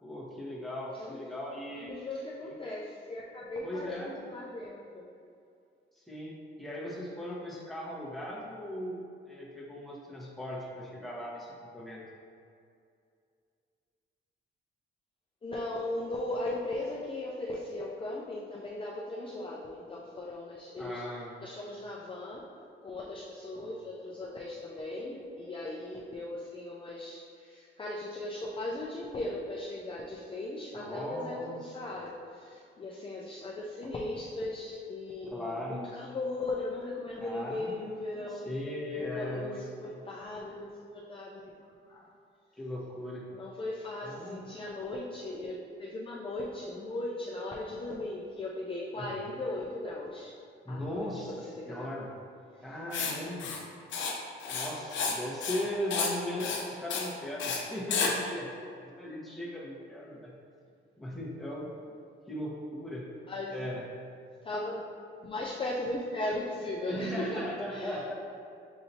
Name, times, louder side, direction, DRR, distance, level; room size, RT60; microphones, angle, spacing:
voice 1, 0.0-1.9 2.4-2.6 3.6-4.1 6.1-12.0 20.8-21.3 23.5-23.7 30.7-31.6 35.3-35.8 37.2-37.9 38.1-39.6 42.6-43.2 44.0-44.4 49.0-49.1 50.6-52.1 52.6-53.5 54.5-58.6 59.0-60.3 61.0-61.7 62.3-63.1 63.5-63.8 66.9-68.1, left 1 dB, ahead, -5 dB, 1.1 m, -38 dB
voice 2, 0.9-1.2 1.8-5.1 15.4-21.0 21.4-22.5 22.8-38.5 38.9-41.5 41.9-42.1 43.3-50.3 50.7-51.1 51.5-52.0 52.5-52.7 53.2-53.6 63.3-63.6 64.4-64.8 65.2-68.1, left 2 dB, 25° left, -4 dB, 0.5 m, -38 dB
Writing, 52.9-53.1 53.4-53.6 53.9-54.1 54.4-55.2 55.4-55.6 55.9-56.1 56.4-56.6 56.9-57.1 57.4-57.6 57.9-58.1, left 5 dB, 70° left, 0.7 m, -31 dB
6.7 x 2.8 x 2.8 m, 2.4 s
cardioid pair, 90°, 20 cm